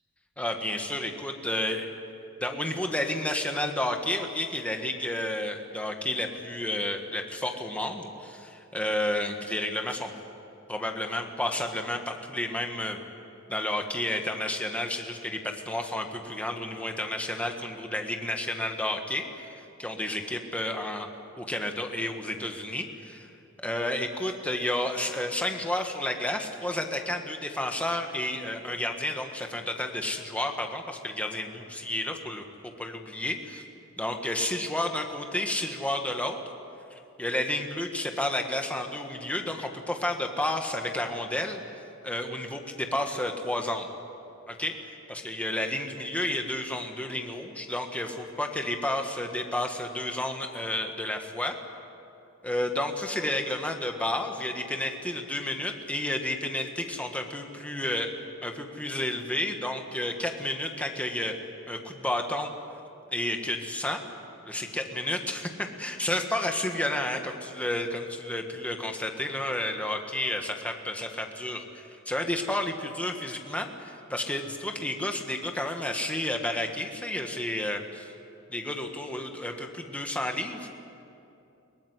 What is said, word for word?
Ah, bien sûr, écoute, euh, dans- au niveau de la Ligue nationale de hockey, OK, qui est la ligue euh, de hockey la plus, euh, la plus forte au monde, euh, puis les règlements sont probablement passablement par tous les mêmes euh, dans le hockey international. C'est juste que les patinoires sont un peu plus grandes au niveau international qu'au niveau de la Ligue nationale de hockey, qui ont des équipes euh, en- au Canada et aux États-Unis. Euh, écoute, il y a euh, cinq joueurs sur la glace, trois attaquants, deux défenseurs et euh, un gardien. Donc, ça fait un total de six joueurs, pardon, parce que le gardien de but aussi est là, faut le, faut pas l'oublier. Donc, euh, six joueurs d'un côté, six joueurs de l'autre. Il y a la ligne bleue qui sépare la glace en deux au milieu. Donc, on peut pas faire de passe avec la rondelle euh, au niveau qui dépasse euh, trois zones. OK? Parce qu'il y a la ligne du milieu et il y a deux zones, deux lignes rouges. Donc, il ne faut pas que les passes euh, dépassent deux zones euh, de la fois. Euh, donc, ça, c'est les règlements de base. Il y a des pénalités de deux minutes et il y a des pénalités qui sont un peu plus, euh, un peu plus élevées. Donc, euh, quatre minutes quand il y a un coup de bâton et qu'il y a du sang. Là, c'est quatre minutes. C'est un sport assez violent, hein, comme tu l'as, comme tu l'as pu le constater. Là, euh, le hockey, euh, ça frappe, ça frappe dur. C'est un des sports les plus durs physiquement parce que dis-toi que les gars, c'est des gars quand même assez euh, baraqués. Tu sais, c'est euh, des gars d'autour un peu plus de deux cents livres.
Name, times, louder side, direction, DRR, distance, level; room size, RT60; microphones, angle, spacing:
voice 1, 0.4-1.9 2.4-10.1 10.7-13.0 13.5-19.5 19.8-21.1 21.4-23.3 23.6-32.5 32.8-33.6 34.0-36.4 36.9-43.9 44.5-51.6 52.4-58.1 58.4-61.4 61.7-62.5 63.1-64.0 64.4-78.1 78.5-80.7, left 1 dB, 5° left, 4 dB, 1.6 m, -31 dB
23.0 x 18.5 x 9.9 m, 2.7 s
head